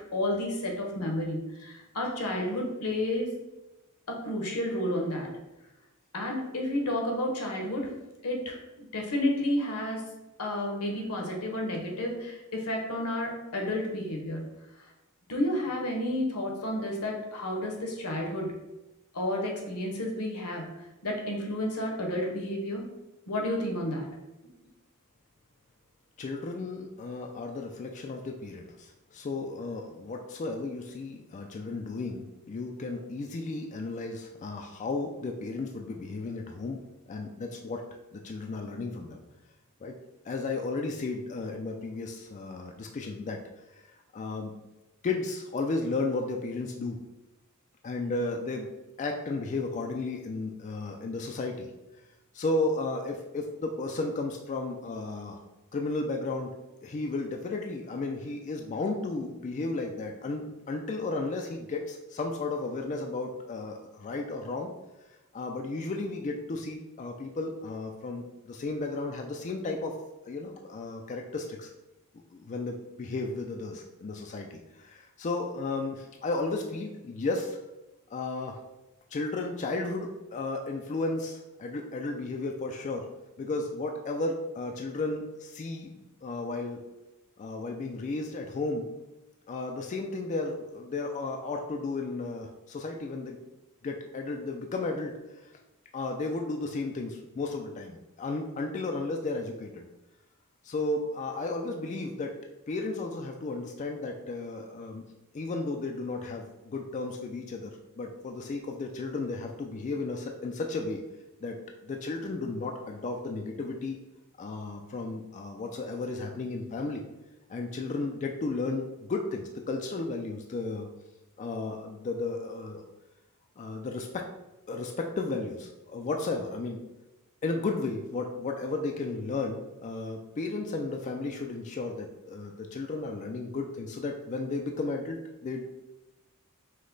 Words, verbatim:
all these set of memory. Our childhood plays a crucial role on that. And if we talk about childhood, it definitely has a maybe positive or negative effect on our adult behavior. Do you have any thoughts on this, that how does this childhood or the experiences we have that influence our adult behavior? What do you think on that? Children uh, are the reflection of their parents. So, uh, whatsoever you see uh, children doing, you can easily analyze uh, how their parents would be behaving at home, and that's what the children are learning from them, right? As I already said uh, in my previous uh, discussion, that um, kids always learn what their parents do, and uh, they act and behave accordingly in uh, in the society. So uh, if if the person comes from a criminal background, he will definitely, I mean, he is bound to behave like that un- until or unless he gets some sort of awareness about uh, right or wrong. Uh, but usually we get to see uh, people uh, from the same background have the same type of you know uh, characteristics when they behave with others in the society. So um, I always feel yes, uh, children childhood uh, influence adult, adult behavior for sure, because whatever uh, children see uh, while uh, while being raised at home, uh, the same thing they're they're uh, ought to do in uh, society. When they get adult, they become adult, uh, they would do the same things most of the time, un- until or unless they are educated. So uh, I always believe that parents also have to understand that uh, um, even though they do not have good terms with each other, but for the sake of their children, they have to behave in a su- in such a way that the children do not adopt the negativity uh, from uh, whatsoever is happening in family, and children get to learn good things, the cultural values, the uh, the the, uh, uh, the respect respective values, uh, whatsoever. I mean, in a good way, what whatever they can learn, uh, parents and the family should ensure that uh, the children are learning good things, so that when they become adult, they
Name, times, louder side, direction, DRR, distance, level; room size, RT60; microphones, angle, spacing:
voice 1, 0.0-3.3 4.1-5.3 6.1-7.9 8.2-10.0 10.4-14.5 14.8-14.9 15.3-18.5 19.1-20.7 21.0-22.9 23.3-24.1, left 1 dB, 90° left, 1 dB, 1.0 m, -31 dB
voice 2, 26.2-36.8 37.1-37.8 38.1-39.2 39.8-39.9 40.3-43.4 43.7-43.8 44.1-44.5 45.0-47.0 47.8-48.7 49.0-51.7 52.3-55.4 55.7-56.5 56.8-64.7 65.3-70.0 70.2-71.7 72.3-77.6 78.1-78.6 79.1-83.1 83.4-85.9 86.2-86.8 87.4-88.9 89.5-93.4 93.8-95.2 95.4-95.5 95.9-99.9 100.6-102.3 102.7-105.1 105.3-111.0 111.4-111.6 111.8-114.0 114.4-117.0 117.5-120.9 121.4-122.8 123.6-124.3 124.7-126.8 127.4-135.7, left 3 dB, 35° left, 3 dB, 0.3 m, -34 dB
5.1 x 2.1 x 3.8 m, 1.0 s
head